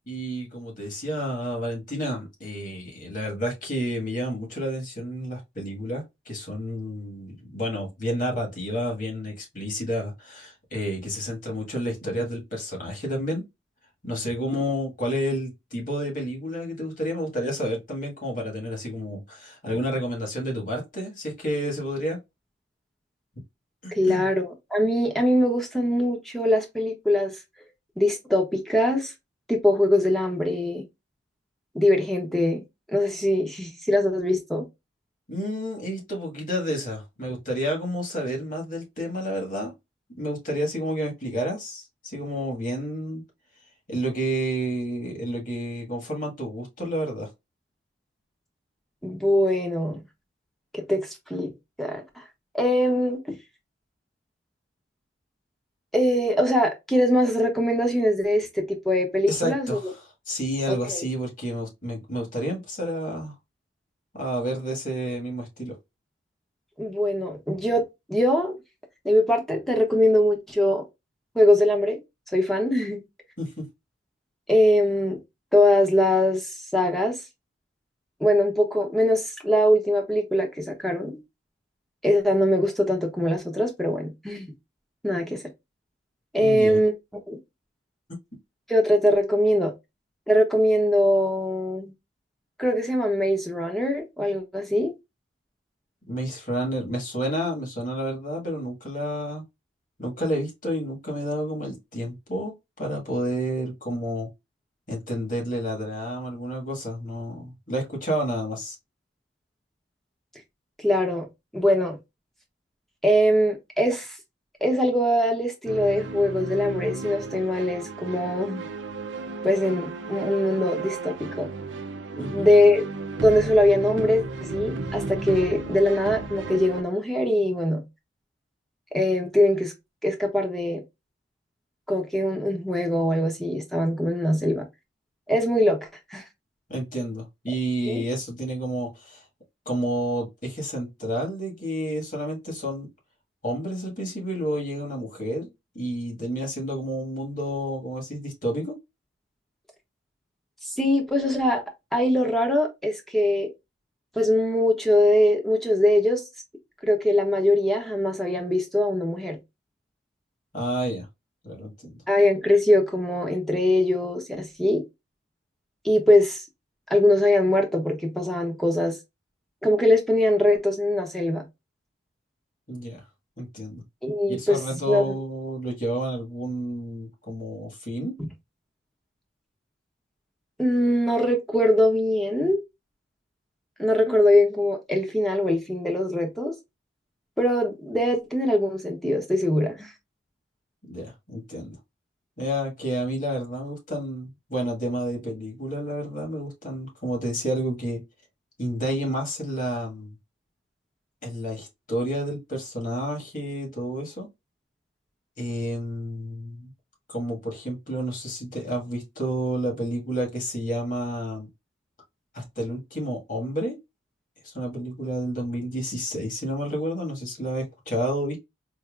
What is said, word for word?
Y como te decía Valentina, eh, la verdad es que me llaman mucho la atención las películas que son, bueno, bien narrativas, bien explícitas, eh, que se centran mucho en la historia del personaje también. No sé cómo, cuál es el tipo de película que te gustaría, me gustaría saber también como para tener así como alguna recomendación de tu parte, si es que se podría. Claro, a mí, a mí me gustan mucho las películas distópicas, tipo Juegos del Hambre, Divergente. No sé si, si, si las has visto. Mm, he visto poquitas de esas. Me gustaría como saber más del tema, la verdad. Me gustaría así como que me explicaras, así como bien en lo que, en lo que conforman tus gustos, la verdad. Bueno, ¿qué te explica? Em, eh, o sea, ¿quieres más recomendaciones de este tipo de películas? Exacto. O- Sí, algo Ok, así, porque me, gust- me- me gustaría empezar a, a ver de ese mismo estilo. bueno, yo, yo, de mi parte, te recomiendo mucho Juegos del Hambre, soy fan. Em, todas las sagas. Bueno, un poco menos la última película que sacaron. Esa no me gustó tanto como las otras, pero bueno, nada que hacer. Ya. Em, ¿qué otra te recomiendo? Te recomiendo, creo que se llama Maze Runner o algo así. Maze Runner, me suena, me suena la verdad, pero nunca la, nunca la he visto y nunca me he dado como el tiempo para poder como entenderle la trama, alguna cosa. No, la he escuchado nada más. Claro, bueno, em, es, es algo al estilo de Juegos del Hambre, si no estoy mal, es como, pues, en un un mundo distópico, Ujú. de donde solo había hombres, sí, hasta que de la nada como que llega una mujer y bueno, eh, tienen que, es- que escapar de como que un, un juego o algo así, estaban como en una selva. Es muy loca. Entiendo. Y ¿Sí? eso tiene como, como eje central de que solamente son hombres al principio y luego llega una mujer y termina siendo como un mundo, como decís, distópico. Sí, pues o sea, ahí lo raro es que pues mucho de, muchos de ellos, creo que la mayoría jamás habían visto a una mujer. Ah, ya, claro, entiendo. Habían crecido como entre ellos y así. Y pues algunos habían muerto porque pasaban cosas, como que les ponían retos en una selva. Ya, entiendo. ¿Y Y esos pues no, retos los llevaban a algún como fin? no recuerdo bien, no recuerdo bien como el final o el fin de los retos, pero debe tener algún sentido, estoy segura. Ya, entiendo. Ya, que a mí la verdad me gustan, bueno, tema de películas, la verdad me gustan, como te decía, algo que indague más en la, en la historia del personaje, todo eso. Em, como por ejemplo, no sé si te has visto la película que se llama Hasta el último hombre. Es una película del dos mil dieciséis si no mal recuerdo. No sé si la has escuchado o visto.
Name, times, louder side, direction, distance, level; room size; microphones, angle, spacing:
voice 1, 0.1-13.4 14.0-22.2 24.0-24.3 35.3-39.7 40.2-43.2 43.9-47.3 59.3-63.3 64.1-65.8 73.4-73.7 86.4-86.8 96.1-99.4 100.0-104.3 104.9-108.8 122.2-122.5 136.7-139.2 139.7-142.9 143.4-145.5 145.8-148.8 160.5-161.1 161.4-161.9 172.7-173.0 173.4-173.8 174.3-178.2 190.9-191.8 192.4-198.0 198.6-200.2 201.2-204.3 205.4-206.7 207.1-211.5 212.3-213.8 214.4-218.4, equal, 45° left, 1.8 m, -30 dB
voice 2, 23.9-27.3 28.0-29.1 29.5-30.8 31.7-32.6 32.9-34.6 49.0-50.0 50.7-51.5 51.8-52.2 52.5-53.4 55.9-59.8 60.7-61.0 66.8-67.8 68.1-68.5 69.0-70.8 71.3-72.0 72.3-73.0 74.5-75.2 75.5-77.2 78.2-81.2 82.0-84.5 85.0-85.4 86.3-86.9 87.3-87.4 88.7-89.7 90.3-91.9 92.6-94.9 110.8-111.3 111.5-112.0 113.0-114.2 114.6-118.7 119.4-121.5 122.2-122.9 123.2-127.8 128.9-129.7 130.0-130.8 131.9-134.6 135.3-136.2 137.9-138.0 150.6-151.6 151.9-153.5 154.2-156.2 156.8-159.4 162.1-164.8 165.8-166.4 166.9-169.0 169.6-171.4 174.0-174.6 174.9-175.2 178.2-178.3 180.6-182.6 183.8-186.5 187.4-189.9, left 1 dB, ahead, 0.9 m, -22 dB
sound 1, 115.6-126.8, right 3 dB, 70° right, 0.6 m, -34 dB
4.5 x 2.7 x 2.4 m
head